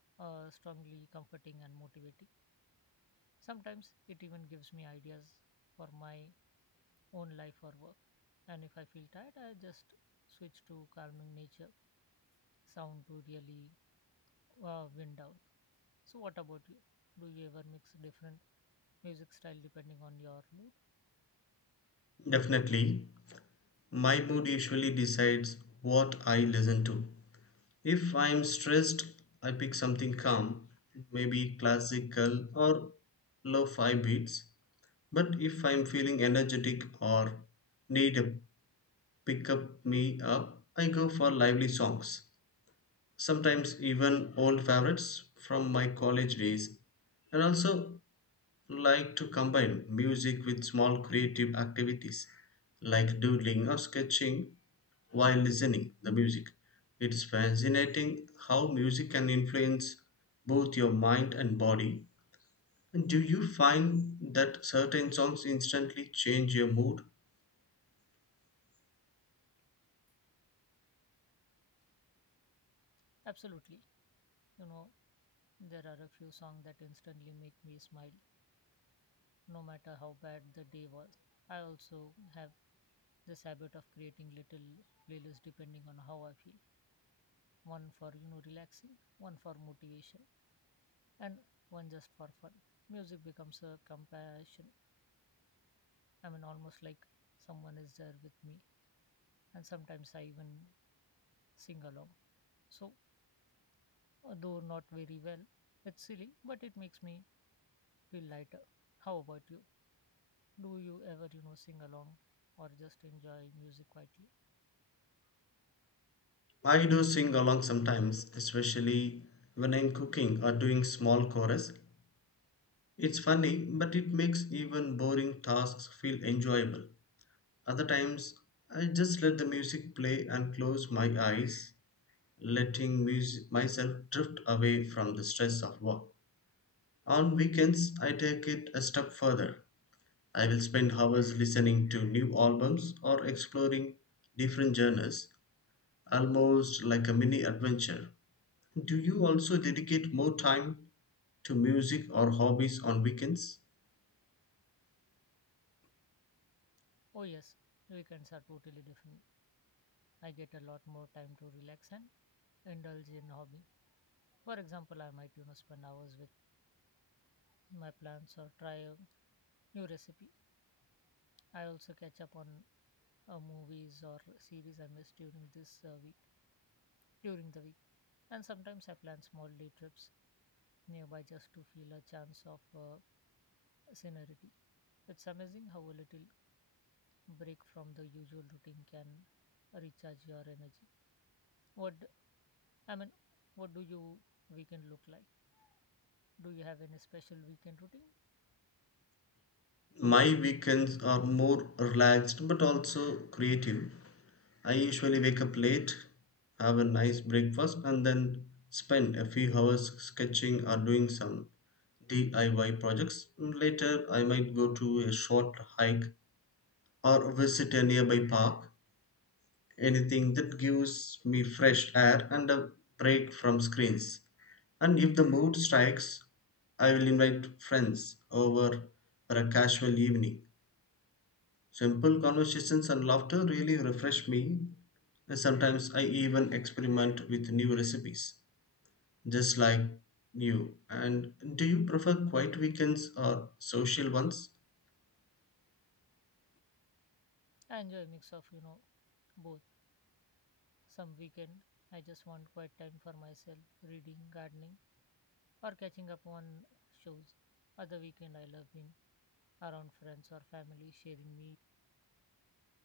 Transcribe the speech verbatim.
uh, strongly comforting and motivating. Sometimes it even gives me ideas for my own life or work. And if I feel tired, I just switch to calming nature sound to really uh, wind down. So, what about you? Do you ever mix different music style depending on your mood? Definitely. My mood usually decides what I listen to. If I'm stressed, I pick something calm, maybe classical or lo fi beats. But if I'm feeling energetic or need a pick up me up, I go for lively songs. Sometimes even old favorites from my college days. And also like to combine music with small creative activities like doodling or sketching while listening the music. It's fascinating how music can influence both your mind and body. And do you find that certain songs instantly change your mood? Absolutely. You know, there are a few songs that instantly make me smile, no matter how bad the day was. I also have this habit of creating little playlists depending on how I feel. One for, you know, relaxing, one for motivation, and one just for fun. Music becomes a compassion. I mean, almost like someone is there with me, and sometimes I even sing along. So, uh, though not very well, it's silly, but it makes me feel lighter. How about you? Do you ever, you know, sing along or just enjoy music quietly? I do sing along sometimes, especially when I'm cooking or doing small chorus. It's funny, but it makes even boring tasks feel enjoyable. Other times, I just let the music play and close my eyes, letting music, myself drift away from the stress of work. On weekends, I take it a step further. I will spend hours listening to new albums or exploring different genres, almost like a mini adventure. Do you also dedicate more time to music or hobbies on weekends? Oh, yes, weekends are totally different. I get a lot more time to relax and indulge in hobby. For example, I might, you know, spend hours with my plants or try a new recipe. I also catch up on uh, movies or series I missed during this uh, week, during the week. And sometimes I plan small day trips nearby just to feel a chance of uh, scenery. It's amazing how a little break from the usual routine can recharge your energy. What I mean, what do you weekend look like? Do you have any special weekend routine? My weekends are more relaxed but also creative. I usually wake up late, have a nice breakfast, and then spend a few hours sketching or doing some D I Y projects. Later, I might go to a short hike or visit a nearby park, anything that gives me fresh air and a break from screens. And if the mood strikes, I will invite friends over for a casual evening. Simple conversations and laughter really refresh me. And sometimes I even experiment with new recipes, just like you. And do you prefer quiet weekends or social ones? I enjoy a mix of, you know, both. Some weekend I just want quiet time for myself, reading, gardening, or catching up on shows. Other weekend I love being around friends or family, sharing meal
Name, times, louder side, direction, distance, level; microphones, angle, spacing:
voice 1, 0.2-2.3 3.4-5.4 5.8-6.3 7.1-7.9 8.5-9.8 10.3-11.7 12.7-13.7 14.5-15.4 16.1-16.8 17.2-18.4 19.0-20.7 46.5-46.6 47.2-47.8 73.2-73.8 74.6-74.9 75.6-78.2 79.5-81.2 81.5-82.5 83.3-86.6 87.6-90.3 91.2-91.5 91.7-92.6 92.9-94.7 96.2-97.0 97.4-98.6 99.5-100.7 101.6-102.1 102.7-103.0 104.2-105.5 105.8-107.2 108.1-108.7 109.0-109.7 110.6-112.2 112.6-114.3 157.1-157.5 157.9-159.2 160.2-162.1 162.6-163.7 164.4-166.3 167.7-169.1 169.7-170.3 171.5-172.7 173.3-176.1 177.2-177.7 178.3-180.1 180.9-183.0 183.9-184.5 185.1-186.3 187.3-189.3 189.7-190.7 191.8-192.1 192.9-193.2 193.6-194.2 194.5-195.3 195.5-195.7 196.4-198.1 247.7-248.8 249.4-249.6 250.9-251.6 251.9-254.8 255.6-257.3 257.8-258.9 259.6-261.6, left 6 dB, 80° left, 1.3 m, -51 dB
voice 2, 22.3-23.4 23.9-27.1 27.8-29.1 29.4-30.7 30.9-32.9 33.4-34.4 35.1-37.4 37.9-38.4 39.3-42.2 43.2-46.8 47.3-48.0 48.7-52.3 52.8-54.5 55.1-56.5 57.0-60.0 60.5-62.1 62.9-67.0 116.6-119.3 119.6-121.8 123.0-126.9 127.7-128.3 128.7-131.7 132.4-136.1 137.1-139.6 140.3-143.9 144.4-145.3 146.1-148.1 148.8-150.9 151.4-153.6 200.0-204.0 204.6-206.1 206.6-211.5 212.1-216.1 217.0-218.7 219.8-222.7 223.0-224.2 224.8-226.2 226.8-228.9 229.3-230.4 231.7-234.7 235.3-238.3 239.2-240.0 240.3-244.5, left 5 dB, 30° left, 0.7 m, -30 dB
wide cardioid pair, 45°, 43 cm